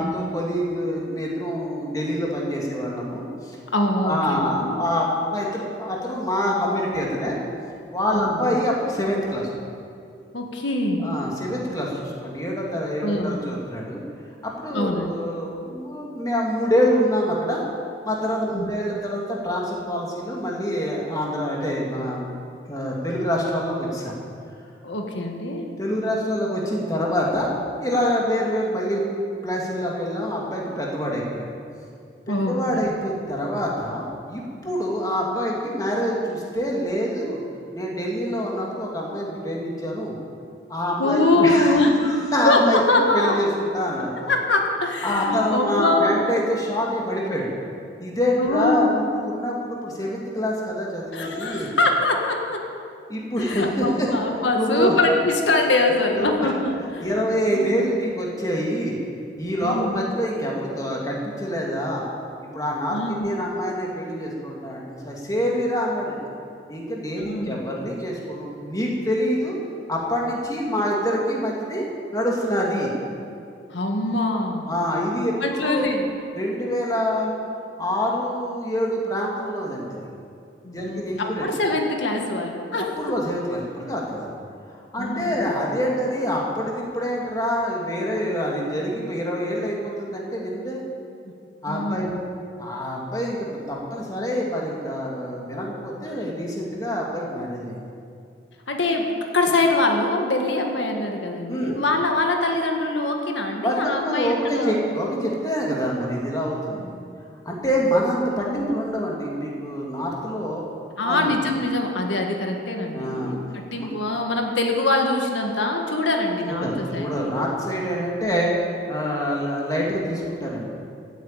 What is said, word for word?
దాంతో కొలీగ్ మేము ఢిల్లీలో పనిచేసేవాళ్ళము. ఇతను అతను మా కమ్యూనిటీ అతనే. వాళ్ళ అబ్బాయి అప్పుడు seventh class. Okay, seventh class చూసుకోండి, ఏడో తరగతి ఏడో తరగతి చదువుతున్నాడు. అప్పుడు మేము మూడేళ్ళు ఉన్నాం అక్కడ. ఆ తర్వాత మూడేళ్ళ తర్వాత ట్రాన్స్ఫర్ పాలసీలో మళ్ళీ ఆంధ్ర అంటే తెలుగు రాష్ట్రాల్లోకి వచ్చాము. ఓకే అండి. తెలుగు రాష్ట్రాల్లోకి వచ్చిన తర్వాత ఇలా వేరు వేరు మళ్ళీ క్లాసుల్లోకి వెళ్ళాం. అబ్బాయికి పెద్దవాడైపోయాడు. పెద్దవాడైపోయిన తర్వాత ఇప్పుడు ఆ అబ్బాయికి మ్యారేజ్ చూస్తే లేదు, నేను ఢిల్లీలో ఉన్నప్పుడు ఒక అమ్మాయికి ప్రేమించాను, ఆ అమ్మాయి ఆ అమ్మాయికి పెళ్లి చేసుకుంటా అన్నాడు. అతను మా ఫ్రెండ్ అయితే షాక్ పడిపోయాడు. ఇదే కూడా ఉన్నప్పుడు ఇప్పుడు సెవెంత్ క్లాస్ కదా చదివేది, ఇప్పుడు ఇరవై ఐదేళ్ళకి వచ్చాయి, ఈ లోపల మధ్యలో ఇంకెవరితో కనిపించలేదా, ఇప్పుడు ఆ నార్త్ ఇండియన్ అమ్మాయినే పెళ్లి చేసుకుంటాను సేమిరా అన్నాడు. ఇంకా నేను ఇంకెవరిని చేసుకోను, నీకు తెలియదు, అప్పటి నుంచి మా ఇద్దరికి మధ్యది నడుస్తున్నది. ఇది రెండు వేల ఆరు ఏడు ప్రాంతంలో జరిగింది. అప్పుడు సెవెంత్ క్లాస్ వాళ్ళు అప్పుడు సెవెంత్ క్లాస్ ఇప్పుడు కాదు. అంటే అదేంటది అప్పటిది ఇప్పుడేంట్రా వేరే అది జరిగి ఇరవై ఏళ్ళు అయిపోతుందంటే వింటే ఆ అబ్బాయి ఆ అబ్బాయి తప్పనిసరి మరి వినకపోతే రీసెంట్గా అబ్బాయి మ్యారేజ్ అయింది. అంటే అక్కడ సైడ్ వాళ్ళు ఢిల్లీ అబ్బాయి అన్నారు కదా, వాళ్ళ వాళ్ళ తల్లిదండ్రులు ఓకేనా అండి? చెప్తే కదా మరి ఇది ఇలా అవుతుంది. అంటే మనంత పట్టింపులు ఉండవండి మీకు నార్త్లో. నిజం నిజం అదే అది కరెక్టేనండి. పట్టింపు మనం తెలుగు వాళ్ళు చూసినంత చూడాలండి నార్త్ సైడ్. నార్త్ సైడ్ అంటే లైట్గా తీసుకుంటారండి.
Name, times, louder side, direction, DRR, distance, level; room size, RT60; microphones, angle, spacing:
voice 1, 0.0-3.6 4.0-7.4 7.9-9.5 11.0-14.0 14.4-17.6 18.0-22.3 22.7-24.2 25.8-27.5 27.8-29.0 29.4-31.5 32.3-37.4 37.7-40.1 40.7-43.5 43.7-44.1 45.0-47.5 48.0-51.7 53.1-54.1 54.5-54.9 56.1-56.5 57.0-59.0 59.4-62.0 62.5-66.2 66.7-69.6 69.9-71.9 72.1-72.9 74.7-75.9 76.4-77.3 77.8-80.1 80.7-81.5 83.0-84.3 84.7-90.8 91.6-92.1 92.6-97.8 101.5-101.7 103.6-106.9 107.4-110.6 111.0-111.3 112.9-113.4 113.8-113.9 116.5-118.5 118.9-120.7, equal, 20° left, -2 dB, 2.3 m, -26 dB
voice 2, 3.7-4.8 8.1-8.5 10.3-11.1 13.0-13.4 14.7-15.1 18.5-18.7 24.8-25.6 32.3-32.8 41.0-43.5 44.2-46.3 48.4-49.0 51.1-52.6 53.4-57.1 57.5-57.9 59.6-60.0 62.9-63.3 67.2-67.6 73.7-74.7 75.4-76.1 80.6-82.9 85.0-85.5 91.7-92.2 98.7-99.1 99.3-104.8 106.8-106.9 108.4-108.7 111.0-117.5, left 2 dB, 90° left, 2 dB, 1.8 m, -23 dB
15.0 x 9.2 x 9.1 m, 2.4 s
head